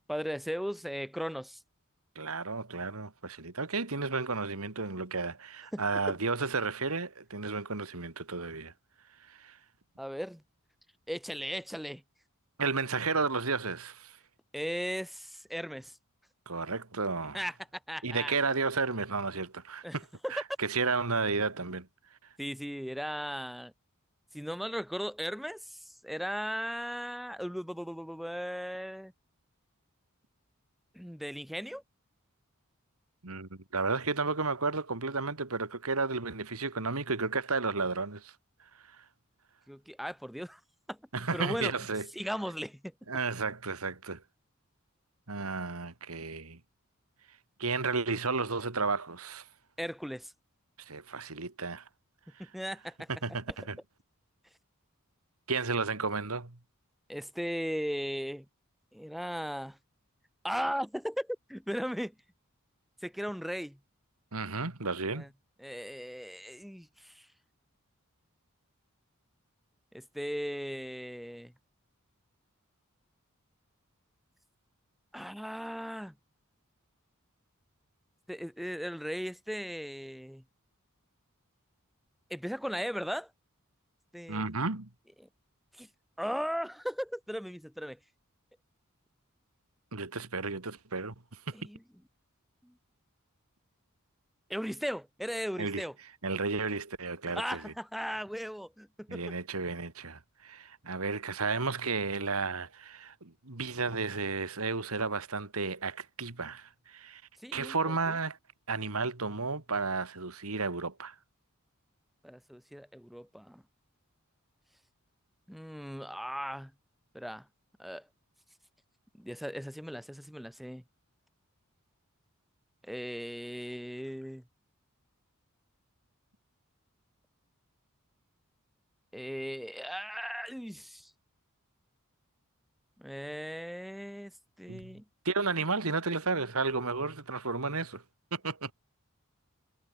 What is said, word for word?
Padre de Zeus, eh, Cronos. Claro, claro, facilita. Ok, tienes buen conocimiento en lo que a, a dioses se refiere, tienes buen conocimiento todavía. A ver, échale, échale. El mensajero de los dioses. Es Hermes. Correcto. ¿Y de qué era Dios Hermes? No, no es cierto. Que sí era una deidad también. Sí, sí, era. Si no mal recuerdo, Hermes era. ¿Del ingenio? Mm, La verdad es que yo tampoco me acuerdo completamente, pero creo que era del beneficio económico y creo que hasta de los ladrones. Creo que. Ay, por Dios. Pero bueno, Ya sé. sigámosle. Exacto, exacto. Ah, ok. ¿Quién realizó los doce trabajos? Hércules. Se facilita. ¿Quién se los encomendó? Este. Era. ¡Ah! Espérame. Sé que era un rey. Ujú, ¿vas bien? Eh, eh, este. ¡Ah! Este, eh, eh, el rey, este. Empieza con la E, ¿verdad? Este. Ujú. eh, ¡Ah! Espérame, Misa, espérame. Yo te espero, yo te espero. Eh, Euristeo. Era El, Euristeo. el rey Euristeo, claro que sí. ¡Ah! ¡Huevo! Bien hecho, bien hecho. A ver, que sabemos que la vida de Zeus era bastante activa. ¿Qué Sí, un poco. forma animal tomó para seducir a Europa? Para seducir a Europa. Mm, ah, espera. eh, esa, esa sí me la sé, esa sí me la sé. Eh, eh, ay, este. Tiene un animal, si no te lo sabes, algo mejor se transformó en eso.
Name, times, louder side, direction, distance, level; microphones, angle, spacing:
voice 1, 0.1-1.6 5.7-6.1 10.0-10.4 11.1-12.0 14.5-15.9 17.3-17.5 17.9-18.3 19.8-20.0 20.2-20.3 22.4-23.7 24.3-29.1 30.9-31.8 39.7-40.6 40.9-41.0 41.3-41.7 42.1-42.9 49.8-50.3 52.4-53.1 57.1-58.5 58.9-59.8 60.4-62.1 63.0-63.8 65.1-65.3 65.6-67.3 69.9-71.5 75.1-76.1 78.3-80.4 82.3-83.3 84.1-84.5 85.8-85.9 86.2-88.0 91.5-91.8 92.6-92.7 94.5-95.9 97.3-99.2 107.4-108.1 112.2-113.6 115.5-116.7 117.1-117.4 117.8-118.1 119.2-120.8 122.8-124.4 129.1-131.1 133.0-134.3 134.6-135.0, equal, ahead, 2.7 m, -37 dB
voice 2, 2.2-8.7 9.3-9.6 12.6-14.2 16.5-17.4 18.0-20.0 20.3-21.9 33.2-38.3 41.1-42.1 43.1-44.2 45.3-46.6 47.6-49.5 50.9-51.8 53.2-53.8 55.5-56.6 64.3-65.3 84.3-84.9 89.9-91.1 91.5-91.6 95.6-95.8 96.2-97.7 99.1-107.2 107.5-108.4 108.7-111.2 134.7-134.9 135.3-138.0 138.3-138.7, right 4 dB, 80° right, 2.2 m, -32 dB
head